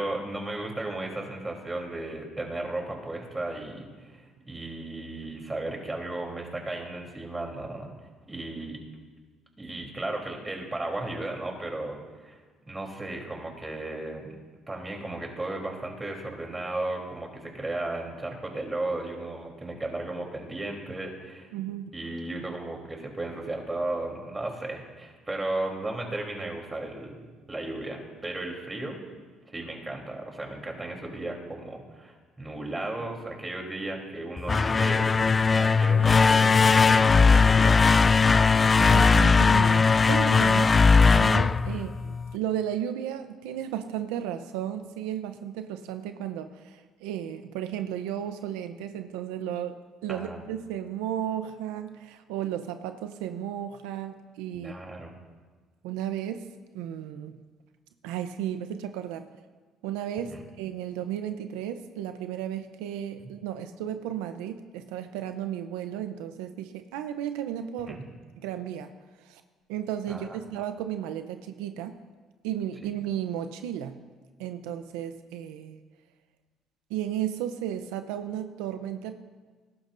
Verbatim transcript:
no me gusta como esa sensación de tener ropa puesta y, y saber que algo me está cayendo encima, ¿no? Y, y claro que el, el paraguas ayuda, ¿no? Pero no sé, como que también como que todo es bastante desordenado, como que se crean charcos de lodo y uno tiene que andar como pendiente Ujú. y uno como que se puede ensuciar todo, no sé, pero no me termina de gustar el- la lluvia, pero el frío sí me encanta, o sea, me encantan esos días como nublados, aquellos días que uno no ve, que uno no ve Eh, lo de la lluvia, tienes bastante razón, sí, es bastante frustrante cuando, eh, por ejemplo, yo uso lentes, entonces lo- los Ajá, lentes se mojan o los zapatos se mojan y claro. una vez, mm, ay, sí, me has hecho acordar, una vez en el dos mil veintitrés, la primera vez que, no, estuve por Madrid, estaba esperando mi vuelo, entonces dije, ay, voy a caminar por Gran Vía. Entonces yo Ajá, estaba con mi maleta chiquita y mi, y sí. mi mochila. Entonces, eh, y en eso se desata una tormenta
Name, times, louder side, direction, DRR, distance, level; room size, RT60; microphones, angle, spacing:
voice 1, 0.0-7.9 8.3-8.8 9.6-12.4 12.7-14.3 14.7-21.5 21.9-27.2 27.5-29.0 29.5-35.2 35.5-39.0 41.7-41.8 50.1-50.4 54.5-55.1 60.3-60.4 63.2-63.3 67.8-68.0 70.1-70.4 72.8-72.9, right 2 dB, 20° right, 1 dB, 3.4 m, -35 dB
voice 2, 21.5-22.0 38.8-54.7 55.8-56.5 56.7-57.4 58.0-59.3 59.8-68.0 68.4-68.9 69.2-69.4 69.7-72.0 72.4-74.0 74.4-75.8 76.9-79.2, right 10 dB, 85° right, 8 dB, 0.6 m, -34 dB
sound 1, 34.4-42.3, left 4 dB, 30° left, 0.3 m, -19 dB
20.5 x 12.0 x 2.6 m, 1.4 s
supercardioid pair, 75°, 0 cm